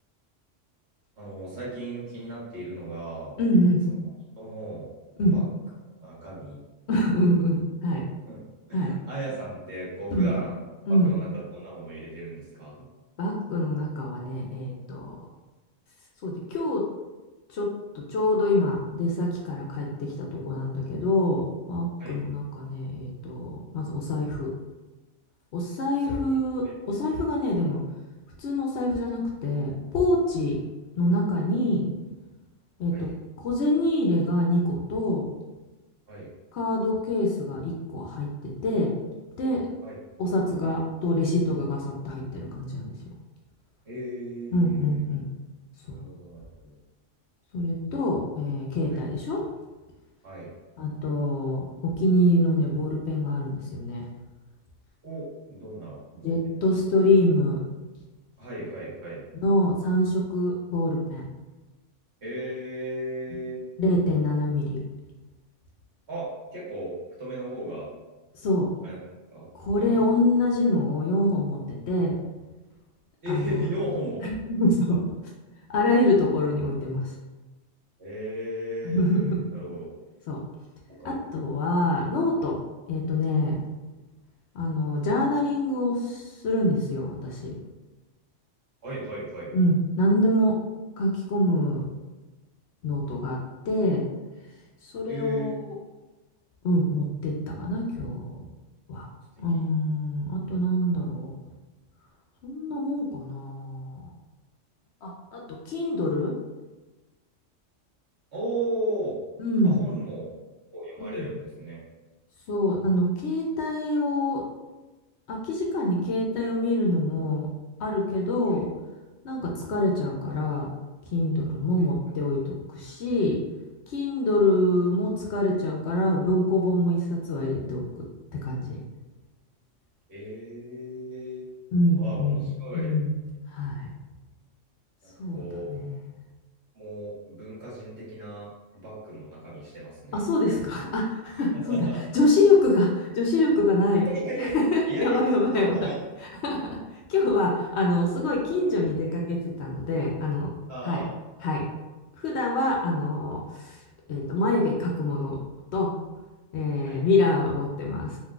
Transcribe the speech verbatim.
あの、最近気になっているのが、その夫のバッグ、中身。あやさんって、こう、普段、バッグの中どんなもの入れてるんですか？バッグの中はね、えっと、そうで、今日、ちょっとちょうど今、出先から帰ってきたとこなんだけど、バッはい。グの中ね、えっと、まずお財布。お財財布布、ね。お財布がね、でも、普通のお財布じゃなくて、ポーチの中に、えっと、はい。小銭入れがにこと、はい。カードケースがいっこ入ってて、で、はい。お札が、とレシートがガサって入ってる感じなんですよ。えうんうんうん。ー、そう。なるほど、なるほど。それと、えー携はい。帯でしょ。はい。あと、お気に入りのね、ボールペンがあるんですよね。お、どんなボージェッルペンですか？トストリームはい、はい、はい。のさん色ボールペン。えれいてんななミリ。ー、あ、結構太めの方がそう。あれなんですか？これ同じのをよんほん持ってて、えー、あの、よんほんも。そう。あらゆるところに置いてます。えー、なるほど。そう。あとは、ノート。えっとね、あの、ジャーナリングをするんですよ、私。はい、はい、はい。うん。何でも書き込むノートがあって、それえを、うん、持ってったかな、今日は。ー、素うー敵。ん、あとなんだろう。そんなもんかな。あ、あと、Kindle？ おー、あ、うん、本もこう読まれるうん。んですね。そう、あの、携帯を、空き時間に携帯を見るのもあるけど、はい。なんか疲れちゃうから、Kindle も持っておいとくし、Kindle も疲れちゃうから、文庫本も一冊は入れておくって感じ。えー、うんあ、面うんう白い。ん。はい。なんかそうだこね。う、もう文化人的なバッグの中身してますあ、ね。そうですか。あ、そうだ。女子力が、女子力がない。いやいや、やばいやばいやばい。そんなことないです。今日は、あの、すごい近所に出かけてたので、あの、はい、あはい。普段は、あの、えっと、眉毛描くものと、えーはい。ミラーを持ってます。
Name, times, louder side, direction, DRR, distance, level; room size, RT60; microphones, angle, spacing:
voice 1, 1.2-3.3 4.4-4.8 5.3-5.4 6.0-6.6 8.3-8.4 8.7-10.5 11.0-12.8 22.0-22.2 26.3-26.4 26.6-26.7 32.9-33.1 36.1-36.3 39.8-39.9 43.8-45.1 45.9-46.7 48.9-49.0 50.2-50.5 55.0-56.6 58.4-59.2 62.2-63.6 66.1-67.9 68.8-69.0 69.3-69.4 69.8-70.0 73.2-74.3 78.0-80.0 80.9-81.2 88.8-89.5 95.1-95.5 99.5-99.7 108.3-109.2 109.6-110.3 110.7-111.8 118.5-118.7 121.8-121.9 130.1-131.4 131.9-132.9 135.0-135.7 136.7-140.6 141.7-142.0 143.9-144.5 144.9-145.9 150.7-151.1 156.8-157.0, right 1 dB, 55° right, -7 dB, 1.5 m, -35 dB
voice 2, 3.4-3.9 5.2-5.3 6.9-8.1 8.7-9.0 10.1-10.3 10.8-11.1 13.2-15.2 16.2-16.8 17.5-17.7 17.9-24.5 25.5-27.8 28.4-30.6 31.0-31.8 32.8-33.1 33.4-35.2 36.5-38.9 39.4-39.6 40.2-42.9 44.5-45.3 45.9-46.0 47.5-49.4 50.8-54.1 56.2-57.6 59.4-61.2 63.8-64.8 68.4-68.7 69.5-72.1 73.3-73.7 74.2-75.0 75.7-77.1 78.8-79.4 80.3-80.4 81.0-82.6 82.9-83.6 84.5-87.5 89.5-90.6 91.0-91.9 92.8-93.4 93.6-94.0 94.8-95.8 96.6-98.4 98.9-99.1 99.4-101.3 102.4-104.1 105.0-106.3 109.4-109.8 111.0-111.3 112.5-114.4 115.3-117.5 117.8-118.7 119.2-120.7 121.1-123.4 123.9-128.0 128.4-128.8 131.7-133.2 133.5-133.9 135.2-135.4 135.7-136.1 140.1-144.0 144.4-145.8 146.2-146.6 147.1-150.5 150.8-151.0 151.4-151.6 152.2-153.8 154.1-155.4 155.7-155.9 156.5-158.2, left 1 dB, 65° left, -1 dB, 0.8 m, -25 dB
3.7 x 2.5 x 2.3 m, 1.2 s
omnidirectional pair, 1.3 m